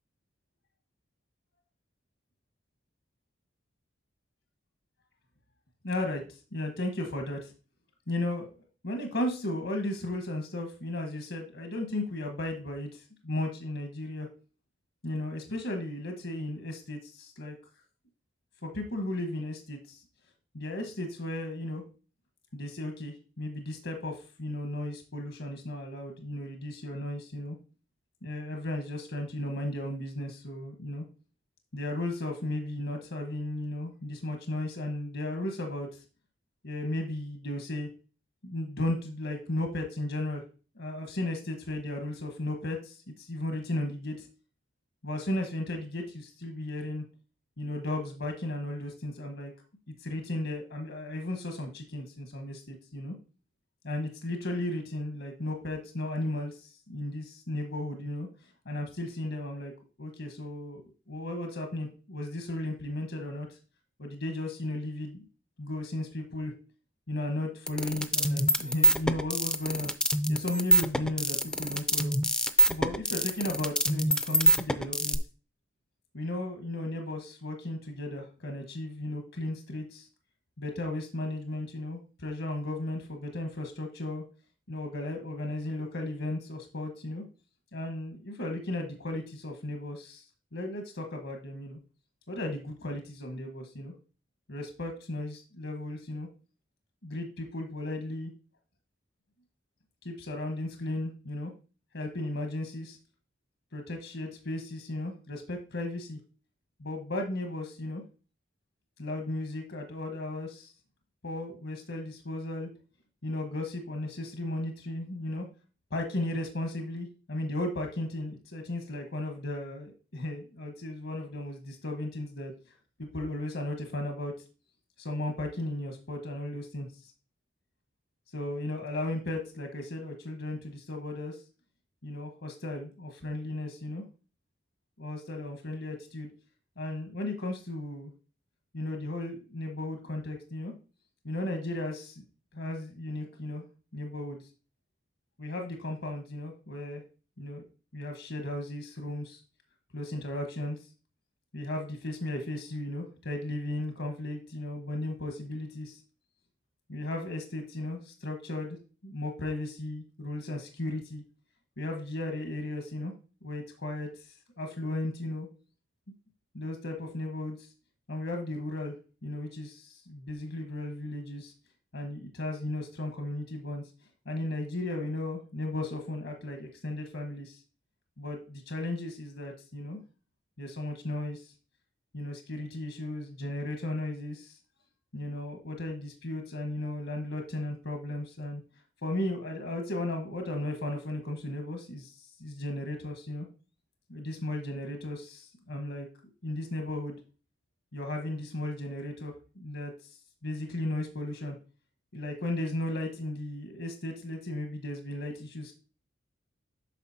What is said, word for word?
All right. Yeah, thank you for that. You know, when it comes to all these rules and stuff, you know, as you said, I don't think we abide by it much in Nigeria. You know, especially let's say in estates, like for people who live in estates, there are estates where, you know, they say, okay, maybe this type of, you know, noise pollution is not allowed, you know, reduce your noise, you know. Yeah, everyone is just trying to, you know, mind their own business. So, you know, there are rules of maybe not having, you know, this much noise, and there are rules about uh, maybe they'll say don't, like, no pets in general. Uh, I've seen estates where there are rules of no pets. It's even written on the gate. But as soon as you enter the gate, you still be hearing, you know, dogs barking and all those things. I'm like, it's written there. I, mean, I even saw some chickens in some estates, you know, and it's literally written like no pets, no animals in this neighborhood, you know. And I'm still seeing them. I'm like, okay, so what, what's happening? Was this rule implemented or not, or did they just, you know, leave it go since people, you know, are not following it? I'm like, you know, what, what's going on? There's so many rules, you know, that people don't follow. But if you're talking about, you know, the community development, we know, you know, neighbors working together can achieve, you know, clean streets, better waste management, you know, pressure on government for better infrastructure, you know, organi- organizing local events or sports, you know. And if we're looking at the qualities of neighbors, let, let's talk about them, you know. What are the good qualities of neighbors, you know? Respect noise levels, you know, greet people politely, keep surroundings clean, you know, help in emergencies, protect shared spaces, you know, respect privacy. But bad neighbors, you know, loud music at odd hours, poor wastel disposal, you know, gossip, unnecessary monitoring, you know, parking irresponsibly. I mean, the whole parking thing, it's, I think it's like one of the, I would say it's one of the most disturbing things that people always are not a fan about. Someone parking in your spot and all those things. So, you know, allowing pets, like I said, or children to disturb others, you know, hostile or friendliness, you know, or hostile or unfriendly attitude. And when it comes to, you know, the whole neighborhood context, you know, you know, Nigeria has, has unique, you know, neighborhoods. We have the compounds, you know, where, you know, we have shared houses, rooms, close interactions. We have the face me, I face you, you know, tight living, conflict, you know, bonding possibilities. We have estates, you know, structured, more privacy, rules and security. We have G R A areas, you know, where it's quiet, affluent, you know, those type of neighborhoods. And we have the rural, you know, which is basically rural villages, and it has, you know, strong community bonds. And in Nigeria, we know neighbors often act like extended families. But the challenges is that, you know, there's so much noise, you know, security issues, generator noises, you know, water disputes, and, you know, landlord tenant problems. And for me, I, I would say one of what I'm not a fan of when it comes to neighbors is, is generators, you know, these small generators. I'm like, in this neighborhood, you're having this small generator that's basically noise pollution. Like when there's no light in the estate, let's say maybe there's been light issues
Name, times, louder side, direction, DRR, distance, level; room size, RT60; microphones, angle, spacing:
voice 1, 5.8-7.5 8.1-8.5 8.8-14.3 15.0-17.5 18.6-20.0 20.5-21.8 22.5-27.6 28.2-31.0 31.7-35.9 36.6-37.9 38.4-40.4 40.7-44.3 45.0-47.0 47.6-49.5 50.0-53.1 53.8-58.3 58.6-59.7 60.0-60.8 61.1-63.6 64.0-65.2 65.6-66.5 67.1-69.9 70.3-72.1 72.7-75.2 76.1-80.1 80.6-84.2 84.7-87.2 87.7-90.2 90.5-91.8 92.3-93.9 94.5-96.3 97.0-98.3 100.0-101.5 101.9-103.0 103.7-106.2 106.8-108.0 109.0-110.7 111.2-112.7 113.2-115.5 115.9-122.5 123.0-124.3 125.0-127.1 128.3-131.4 132.0-134.0 135.0-136.3 136.8-138.1 138.7-140.7 141.2-142.2 142.5-143.6 143.9-144.4 145.4-147.0 147.4-147.6 147.9-149.4 149.9-150.8 151.5-156.0 156.9-158.8 159.0-161.2 161.8-163.1 163.4-165.5 166.5-167.7 168.1-168.9 169.2-171.5 171.9-173.8 174.2-177.6 178.2-180.0 180.6-181.5 182.1-184.6 185.1-188.6 189.0-193.5 194.1-196.1 196.4-197.2 197.9-200.2 200.4-201.6 202.1-205.7, left 1 dB, 75° left, 4 dB, 1.3 m, -35 dB
sound 1, 67.7-75.2, right 1 dB, 5° left, 0.4 m, -24 dB
9.2 x 6.1 x 2.8 m, 0.34 s
head